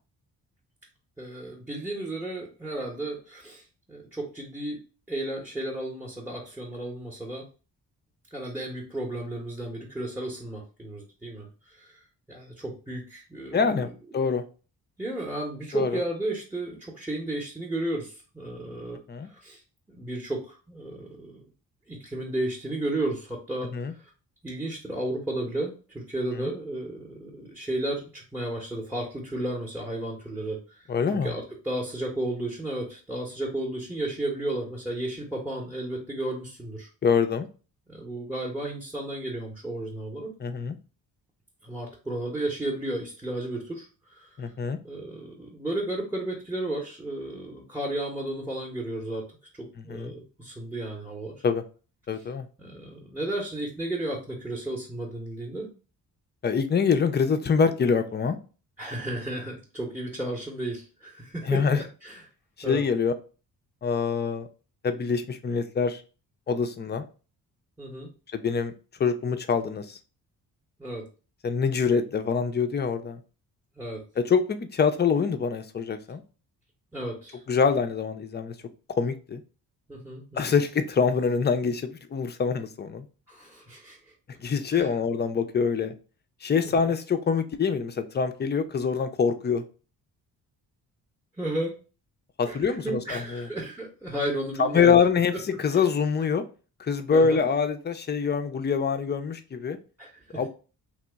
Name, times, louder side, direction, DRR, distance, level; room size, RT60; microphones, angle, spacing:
voice 1, 1.2-4.8 5.1-7.5 8.3-12.0 12.3-13.9 15.0-19.0 19.3-19.6 19.9-21.4 21.9-24.1 24.4-30.9 31.2-36.9 37.9-40.3 41.6-44.4 44.8-49.3 49.6-51.3 52.6-55.7 58.8-62.2 62.6-62.8 67.8-68.1 70.8-71.0 73.8-74.0 76.9-77.4 79.9-80.5 83.3-84.1 84.7-84.9 86.8-86.9 91.4-91.7 92.5-95.0 95.7-95.8 97.1-97.4 100.0-100.4, right 1 dB, 5° right, 0 dB, 0.8 m, -33 dB
voice 2, 13.5-14.4 15.7-16.0 19.1-19.3 23.7-23.9 26.4-26.5 30.9-31.3 37.0-37.5 40.4-40.8 44.4-44.8 49.8-50.1 51.4-51.6 52.1-52.5 56.4-58.4 61.4-61.8 62.6-63.1 63.8-64.5 64.8-66.0 66.5-67.0 68.3-68.7 69.0-70.0 71.4-73.2 74.2-76.2 77.5-78.5 79.0-79.4 80.3-83.1 84.4-85.9 86.4-89.6 92.4-93.5 94.6-96.4 96.8-99.8 100.3-100.5, left 5 dB, 25° left, 8 dB, 0.4 m, -25 dB
2.9 x 2.1 x 3.4 m, 0.35 s
hypercardioid pair, 40°, 46 cm